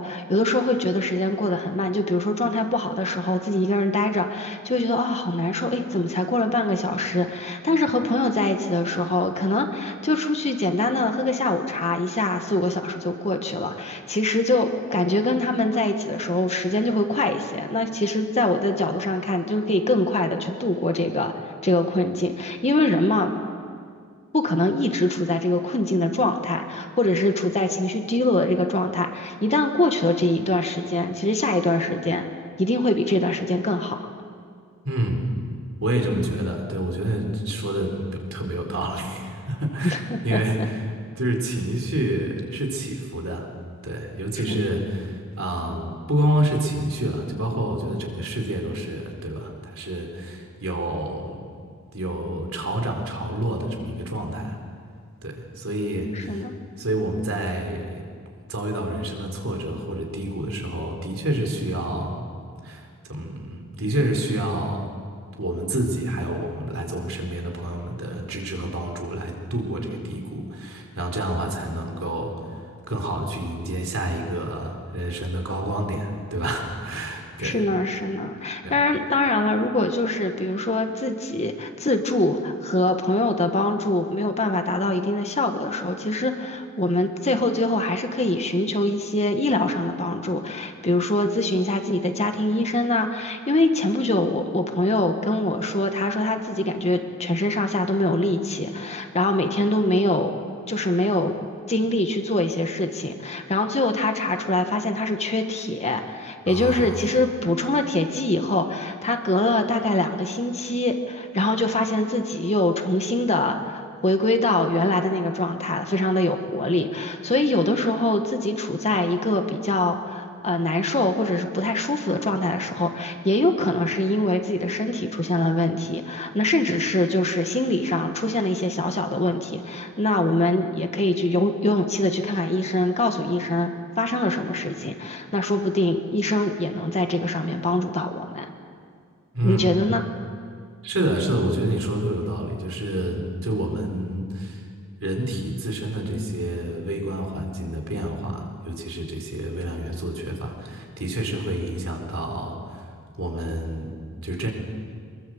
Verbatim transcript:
有的时候会觉得时间过得很慢，就比如说状态不好的时候，自己一个人待着，就会觉得啊、哦、好难受，哎，怎么才过了半个小时？但是和朋友在一起的时候，可能就出去简单的喝个下午茶，一下四五个小时就过去了。其实就感觉跟他们在一起的时候，时间就会快一些。那其实在我的角度上看，就可以更快的去度过这个这个困境，因为人嘛，不可能一直处在这个困境的状态，或者是处在情绪低落的这个状态。一旦过去了这一段时间，其实下一段时间一定会比这段时间更好。嗯，我也这么觉得。对，我觉得说的特别有道理，因为就是情绪是起伏的，对，尤其是啊、呃，不光光是情绪了，就包括我觉得整个世界都是，对吧？它是有有潮涨潮落的这么一个状态，对，所以所以我们在遭遇到人生的挫折或者低谷的时候，的确是需要怎么，的确是需要我们自己还有来自我们身边的朋友们的支持和帮助来度过这个低谷，然后这样的话才能够更好的去迎接下一个人生的高光点，对吧？是呢，是呢。当然，当然了，如果就是比如说自己自助和朋友的帮助没有办法达到一定的效果的时候，其实我们最后最后还是可以寻求一些医疗上的帮助，比如说咨询一下自己的家庭医生呢。因为前不久我我朋友跟我说，他说他自己感觉全身上下都没有力气，然后每天都没有就是没有精力去做一些事情，然后最后他查出来发现他是缺铁。也就是其实补充了铁剂以后，他隔了大概两个星期，然后就发现自己又重新的回归到原来的那个状态，非常的有活力。所以有的时候自己处在一个比较呃难受或者是不太舒服的状态的时候，也有可能是因为自己的身体出现了问题，那甚至是就是心理上出现了一些小小的问题。那我们也可以去有有勇气的去看看医生，告诉医生发生了什么事情，那说不定医生也能在这个上面帮助到我们。嗯、你觉得呢？是的，是的，我觉得你说的都有道理。就是就我们人体自身的这些微观环境的变化，尤其是这些微量元素的缺乏，的确是会影响到我们就是这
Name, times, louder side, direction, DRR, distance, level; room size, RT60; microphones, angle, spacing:
voice 1, 0.0-21.3 21.6-23.4 24.3-32.2 32.6-34.0 39.8-40.0 40.3-40.7 44.5-44.6 56.1-56.5 77.4-100.3 100.7-101.3 101.7-133.7 134.0-138.5 139.4-140.0, left 2 dB, 30° left, 6 dB, 1.6 m, -23 dB
voice 2, 34.8-35.2 35.8-40.8 41.2-43.5 43.8-51.4 51.9-54.6 55.2-56.5 56.8-57.9 58.5-62.2 62.6-65.0 65.4-72.6 72.9-77.6 78.6-78.7 106.5-107.1 139.3-139.7 140.8-144.6 145.0-152.9 153.2-153.9 154.2-154.5, right 1 dB, 70° right, 3 dB, 4.4 m, -28 dB
25.0 x 22.0 x 8.0 m, 2.1 s
head